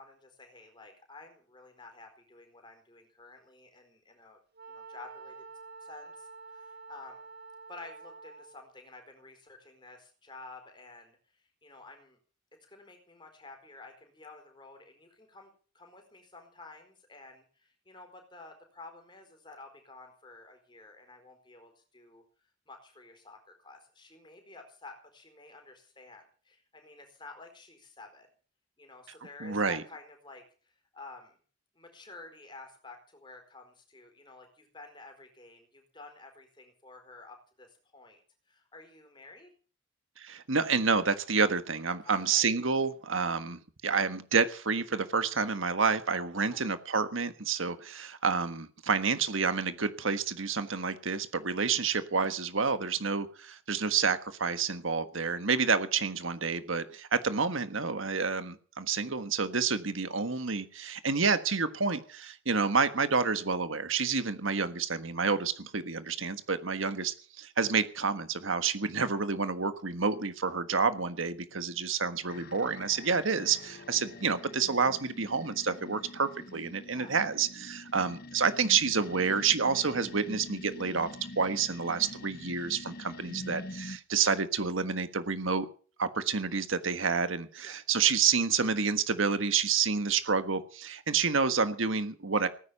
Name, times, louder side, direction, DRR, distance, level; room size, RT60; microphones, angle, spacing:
voice 1, 0.0-4.4 4.7-5.3 5.8-7.2 7.7-12.2 12.7-22.2 22.7-28.3 28.8-31.4 31.7-38.2 38.5-39.5 42.0-42.5 46.3-46.6 57.3-57.5 64.4-64.5 76.8-77.2 87.6-87.8, left 3 dB, 25° left, 4 dB, 4.4 m, -51 dB
Wind instrument woodwind instrument, 4.5-8.7, right 4 dB, 50° right, 2.4 m, -48 dB
voice 2, 29.4-29.8 40.2-81.1 81.4-85.7 86.0-92.5, right 5 dB, 80° right, 11 dB, 1.5 m, -29 dB
sound 1, 72.3-84.0, left 2 dB, 50° left, 1.1 m, -45 dB
18.5 x 10.0 x 7.0 m, 0.41 s
head